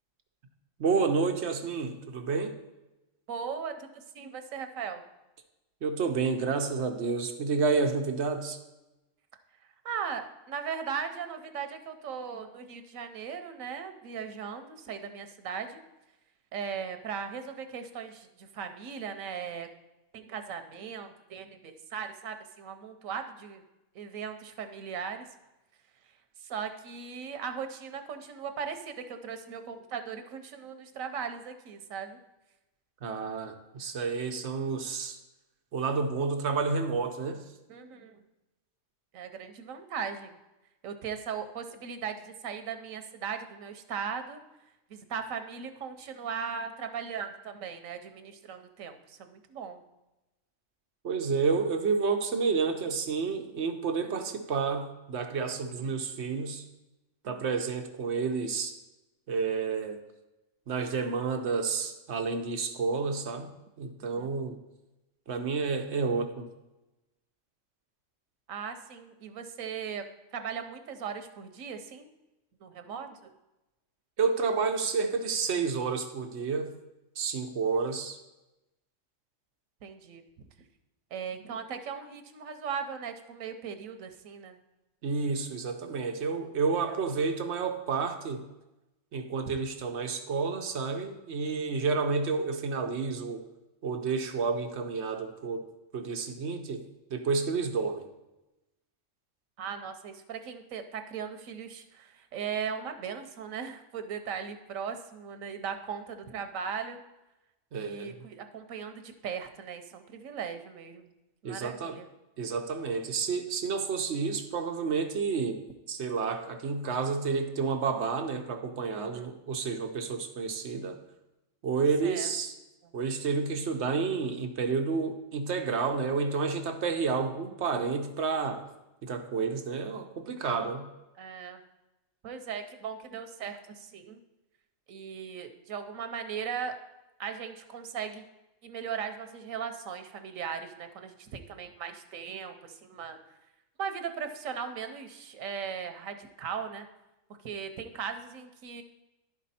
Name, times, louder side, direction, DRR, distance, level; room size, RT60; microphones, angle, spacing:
voice 1, 0.8-2.5 5.8-8.6 33.0-35.2 35.7-37.4 51.0-56.6 57.2-58.7 59.3-60.0 60.7-63.5 63.8-64.6 65.3-66.5 74.2-76.7 77.2-78.2 85.0-88.4 89.1-93.4 93.8-95.6 95.9-96.8 97.1-98.0 107.7-108.1 111.4-112.0 112.4-115.6 115.9-121.0 121.6-122.5 122.9-128.6 129.0-130.9, right 5 dB, 60° right, 5 dB, 1.0 m, -30 dB
voice 2, 3.3-5.0 9.8-15.8 16.5-19.7 20.1-23.6 23.9-25.3 26.4-32.2 37.7-38.2 39.1-40.4 40.8-44.4 44.9-49.8 54.0-54.2 55.8-56.0 57.2-57.5 64.0-64.3 68.5-70.1 70.3-72.1 72.6-73.3 79.8-80.2 81.1-84.6 86.7-87.0 91.5-91.7 99.6-107.0 107.7-111.1 111.4-112.1 119.0-119.3 122.0-122.3 131.2-131.6 132.2-134.2 134.9-136.8 137.2-138.2 138.6-143.2 143.8-146.9 147.4-148.8, right 7 dB, 85° right, 8 dB, 1.1 m, -38 dB
11.0 x 5.1 x 4.2 m, 1.0 s
omnidirectional pair, 1.4 m